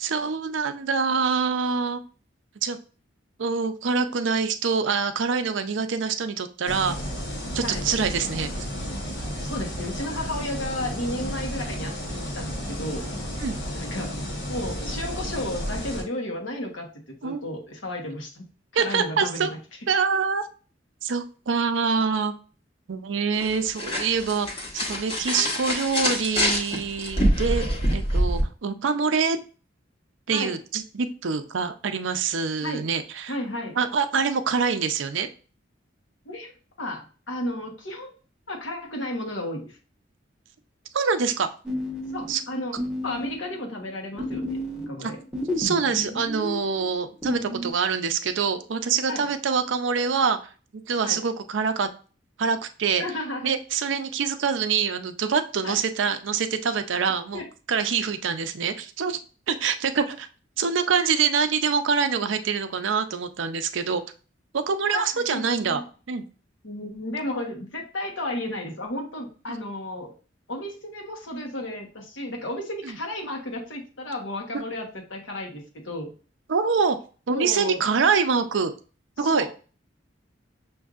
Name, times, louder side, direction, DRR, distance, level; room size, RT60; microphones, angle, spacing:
voice 1, 0.0-2.0 2.6-2.8 3.4-7.0 7.5-8.7 13.4-13.6 17.2-17.4 18.7-19.5 19.9-20.4 21.0-22.3 22.9-24.5 24.7-27.6 27.9-29.4 30.3-33.3 33.8-35.3 40.9-41.5 42.3-42.4 45.0-45.1 45.6-50.4 50.9-51.9 52.4-53.0 53.4-57.4 57.7-59.2 59.5-60.3 60.6-64.0 64.5-65.8 66.1-66.2 76.5-77.0 77.3-78.7 79.2-79.5, right 5 dB, 75° right, 8 dB, 0.5 m, -25 dB
sound 1, 6.7-16.0, equal, 60° left, 1.1 m, -32 dB
voice 2, 9.4-13.1 13.7-14.2 14.5-18.4 18.8-19.6 30.3-30.6 32.6-32.9 33.3-33.8 36.2-36.5 36.8-38.1 38.5-39.8 42.1-45.2 49.1-49.3 51.0-51.2 53.0-53.5 55.6-55.8 57.3-57.5 64.9-65.9 66.6-70.1 70.5-76.1 77.3-77.8 79.2-79.5, left 1 dB, 80° left, 1 dB, 1.2 m, -33 dB
sound 2, 23.3-28.4, equal, 30° left, 1.1 m, -25 dB
sound 3, 41.6-43.9 44.2-47.7, left 1 dB, 5° right, 1.0 m, -32 dB
6.3 x 2.6 x 2.4 m, 0.36 s
head